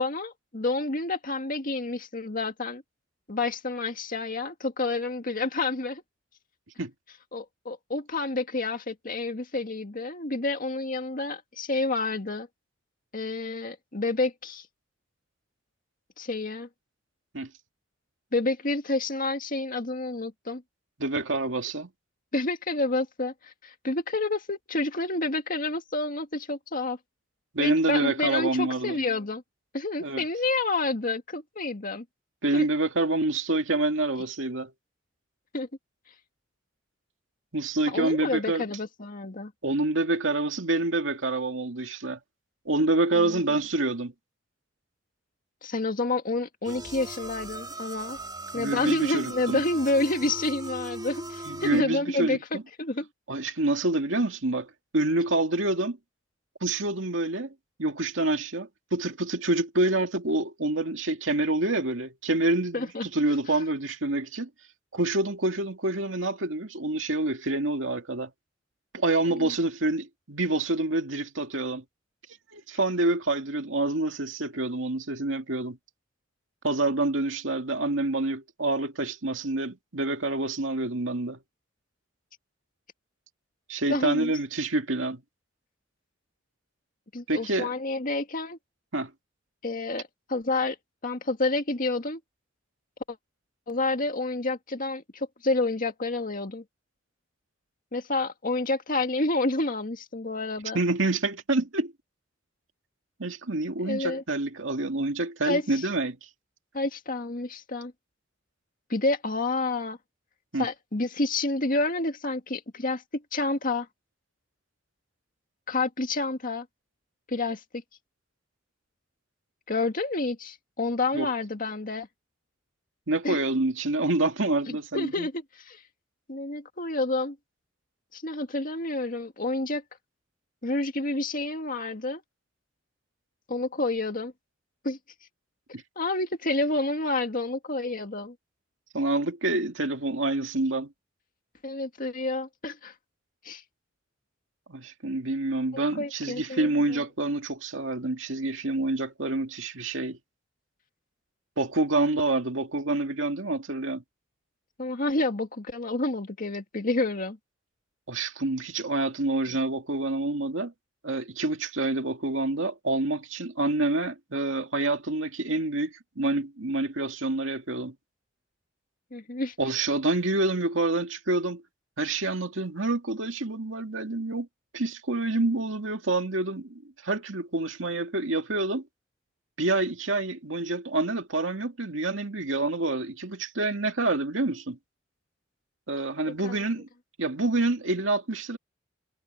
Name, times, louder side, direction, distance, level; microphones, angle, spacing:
voice 1, 0.0-2.8 3.3-6.0 7.3-12.5 13.1-14.6 16.2-16.7 18.3-20.6 22.3-27.0 27.6-29.4 29.7-32.0 32.5-32.7 35.5-35.7 37.9-39.5 43.1-43.4 45.6-48.2 48.5-52.4 52.8-53.1 62.7-63.1 69.3-69.5 83.9-84.3 87.1-88.6 89.6-90.8 91.0-92.2 93.1-93.2 93.7-96.6 97.9-100.8 103.8-104.2 105.5-105.8 106.7-107.9 108.9-110.0 110.6-113.9 115.7-116.7 117.3-117.6 119.7-122.1 123.2-123.4 124.7-125.8 126.3-127.4 128.1-129.8 130.6-132.2 133.5-134.3 134.8-135.0 136.0-138.3 141.6-142.9 143.4-143.6 146.0-147.0 154.8-157.4 169.1-169.5 186.4-186.6, left 2 dB, 45° left, 2.0 m, -29 dB
voice 2, 21.0-21.9 27.5-29.0 30.0-30.2 32.4-34.7 37.5-38.7 39.6-42.2 42.7-44.1 48.5-49.6 51.4-52.6 53.3-56.0 56.6-57.5 57.8-64.5 64.9-68.3 68.9-71.8 72.5-75.8 76.6-81.4 83.7-85.2 87.3-87.7 88.9-89.1 100.7-101.9 103.2-106.2 110.5-110.7 121.1-121.3 123.1-125.3 135.7-135.8 138.9-140.9 144.7-150.2 151.6-154.0 158.1-160.7 161.0-167.9 169.6-171.6 172.0-174.5 174.7-178.8 179.6-184.8 185.9-186.9 187.2-188.6, right 2 dB, 85° right, 2.2 m, -27 dB
sound 1, 46.7-51.8, right 2 dB, 20° right, 3.4 m, -39 dB
head